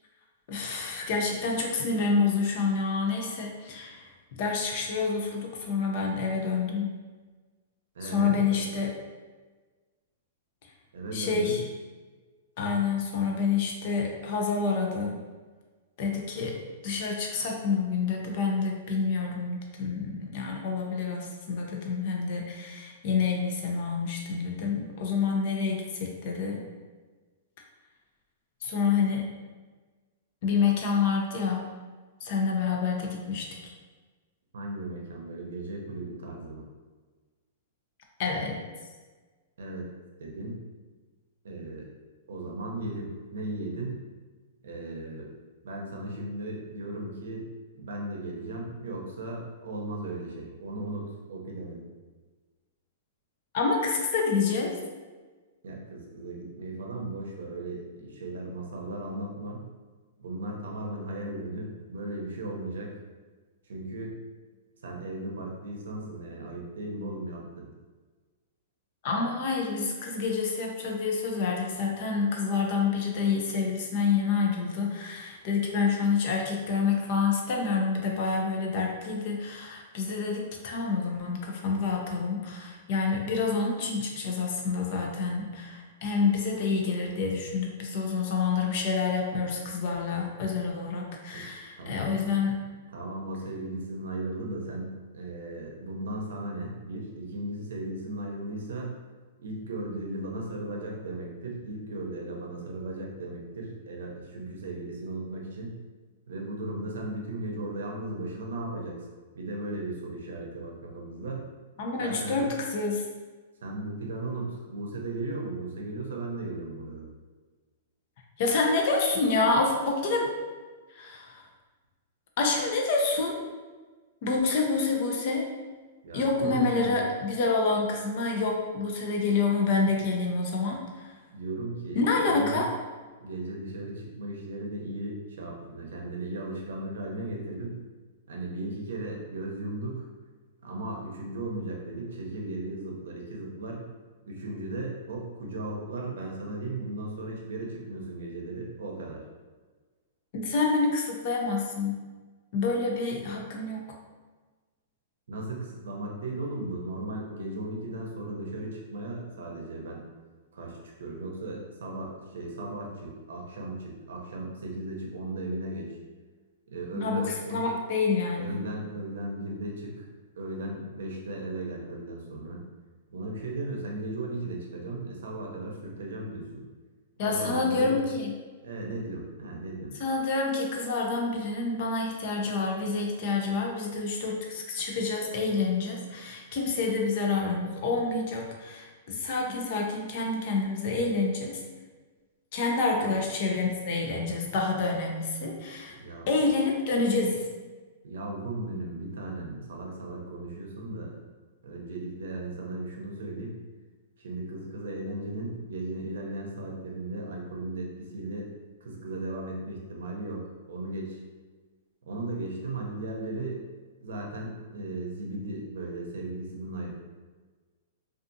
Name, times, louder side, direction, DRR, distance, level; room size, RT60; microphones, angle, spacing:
voice 1, 0.5-4.1 4.4-6.9 8.0-8.9 11.1-11.6 12.6-15.2 16.0-16.6 16.8-26.6 28.6-29.3 30.4-31.7 32.2-33.5 38.2-38.6 53.5-54.8 69.0-92.6 111.8-113.0 118.4-120.3 120.9-121.4 122.4-123.4 124.2-125.5 126.1-131.1 132.0-132.7 150.3-152.0 152.5-153.8 166.9-168.7 177.2-178.3 180.0-191.6 192.5-196.0 196.3-197.4, left 4 dB, 55° left, 1 dB, 0.5 m, -28 dB
voice 2, 7.9-8.6 10.9-11.6 34.5-36.7 39.6-39.9 40.2-40.6 41.4-41.9 42.3-43.9 44.6-45.3 45.6-47.4 47.7-51.9 55.6-59.6 60.2-62.9 63.7-64.2 64.8-67.7 91.3-91.4 91.8-92.1 92.9-98.9 99.4-105.7 106.3-109.1 109.3-111.4 112.0-112.5 113.6-117.1 126.0-127.1 131.3-132.7 133.2-137.8 138.3-140.1 140.6-143.8 144.2-149.2 155.3-160.0 160.5-166.0 166.7-167.6 168.4-170.1 170.4-172.6 173.1-176.6 177.2-178.0 178.6-179.9 193.0-193.2 196.0-196.3 198.0-201.2 201.6-203.6 204.2-208.5 208.8-211.2 212.1-213.6 214.0-216.9, right 2 dB, 80° right, -1 dB, 0.6 m, -36 dB
2.5 x 2.4 x 2.6 m, 1.4 s
hypercardioid pair, 140°, 0 cm